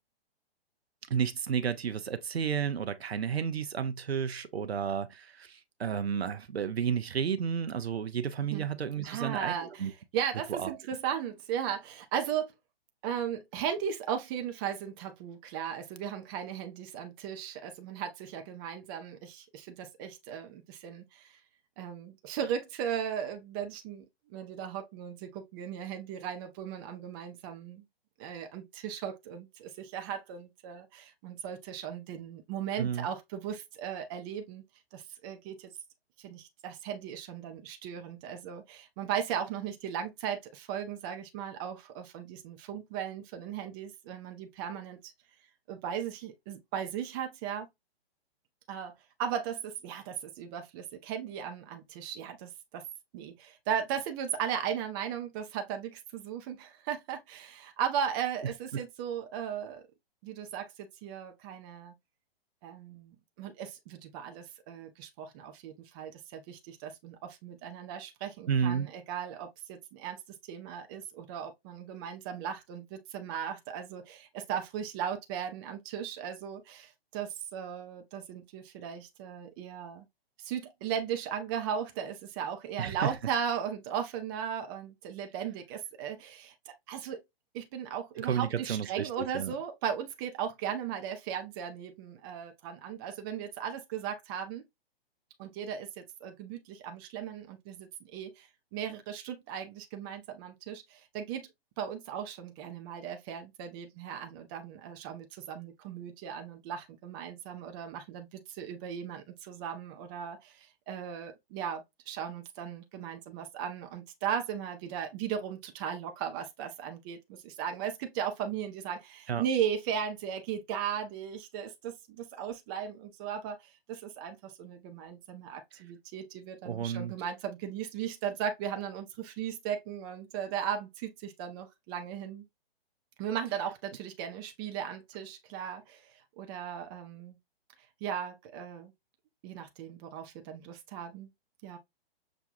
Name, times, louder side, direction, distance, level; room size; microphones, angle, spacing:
voice 1, 1.1-9.9 10.5-10.8 32.8-33.1 58.7-58.8 68.5-68.9 82.8-83.1 88.2-89.5 119.3-119.4 126.6-127.1, right 7 dB, 85° right, 0.6 m, -32 dB
voice 2, 9.0-12.5 13.0-21.4 21.8-27.8 28.2-34.6 34.9-35.7 36.2-45.1 45.7-47.7 48.7-48.9 49.2-52.8 53.1-59.8 60.2-61.9 62.6-70.2 70.5-80.1 80.4-87.2 87.5-94.6 95.4-101.5 101.8-132.5 133.2-136.1 136.4-137.4 138.0-138.9 139.4-141.3 141.6-141.8, right 8 dB, 25° right, 0.5 m, -37 dB
6.1 x 2.3 x 2.5 m
hypercardioid pair, 130°, 31 cm